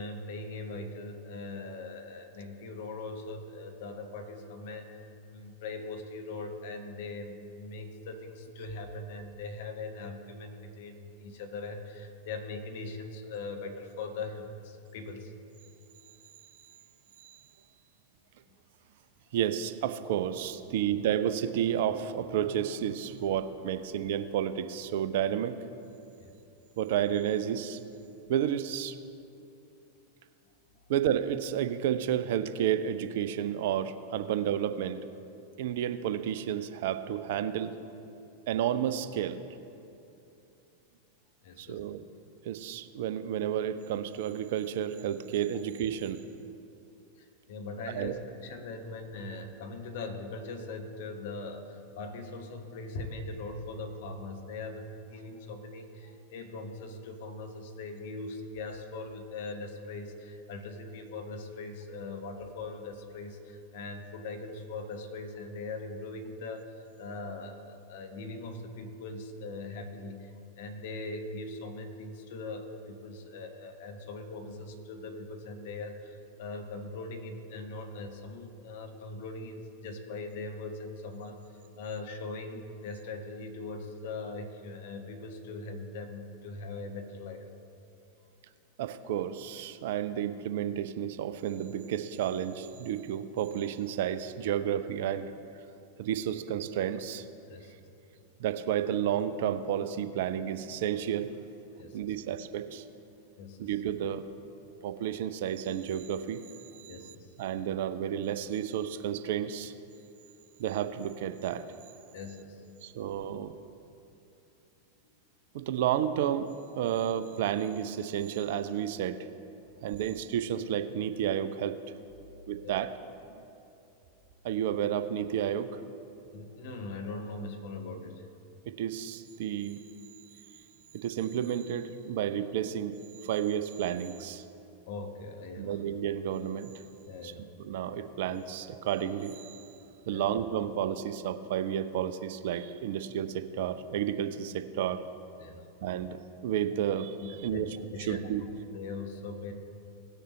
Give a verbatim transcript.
playing a vital uh, negative role also. Uh, the other parties come and mm, play a positive role, and they makes the things to happen, and they have an argument between each other, and they are making decisions uh, vital for the humans peoples. Yes, of course. The diversity of approaches is what makes Indian politics so dynamic. Yes. What I realize is whether it's whether it's agriculture, healthcare, education, or urban development, Indian politicians have to handle enormous scale. Yes. So, yes, when, whenever it comes to agriculture, healthcare, education, Yeah, but I has and mentioned that when uh, coming to the agriculture sector, the parties also plays a major role for the farmers. They are giving so many uh, promises to farmers as they gives gas for uh, less price, electricity for less price, uh, water for less price, and food items for less price, and they are improving the uh, uh, living of the peoples uh, happily, and they give so many things to the peoples uh, uh, and so many promises to the peoples, and they are uh, concluding in uh, not uh, some are concluding in just by their words, and some are uh, showing their strategy towards the hu- uh, peoples to help them to have a better life. of course, and the implementation is often the biggest challenge due to population size, geography, and resource constraints. Yes, yes, That's why the long term policy planning is essential yes, in these aspects yes, due yes, to the population size and geography, yes, yes, and there are very less resource constraints. They have to look at that. yes, yes, So, but the long term uh, planning is essential, as we said, and the institutions like Niti Aayog helped with yes. that. Are you aware of Niti Aayog? N- No, no, I don't know much more about it. It is the it is implemented by replacing five years plannings Okay, uh, by yes, the Indian government. yeah, So yeah. now it plans accordingly. The Yes, long-term policies of five-year policies like industrial sector, agriculture sector, yes. and where the Yes, they investment should mentioned be. they also made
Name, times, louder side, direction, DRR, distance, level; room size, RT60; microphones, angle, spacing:
voice 1, 0.0-15.3 26.2-26.3 41.4-41.8 47.2-81.4 81.8-87.5 97.5-97.7 101.7-102.1 103.4-103.7 106.9-107.3 112.1-112.8 122.6-122.7 126.3-128.3 134.9-135.8 137.0-137.5 140.1-140.2 145.4-145.7 147.2-147.6 147.9-148.3 148.7-149.5, left 3 dB, 55° left, 5 dB, 1.2 m, -41 dB
voice 2, 19.3-25.6 26.8-27.8 28.3-29.0 30.9-35.1 35.6-37.8 38.5-39.4 41.6-42.0 42.4-46.2 47.9-48.1 88.8-95.3 96.0-97.2 98.4-101.3 101.9-102.8 103.6-104.2 104.8-106.4 106.7-107.0 107.4-109.7 110.6-111.6 112.8-113.5 115.5-119.3 119.8-121.8 122.5-122.9 124.4-125.8 128.7-129.8 130.9-134.4 135.6-136.7 137.2-137.3 137.6-139.6 140.1-145.0 145.8-148.4, right 10 dB, 55° right, 11 dB, 0.5 m, -31 dB
17.5 x 6.6 x 3.2 m, 2.7 s
figure-of-eight pair, 90°, 0 cm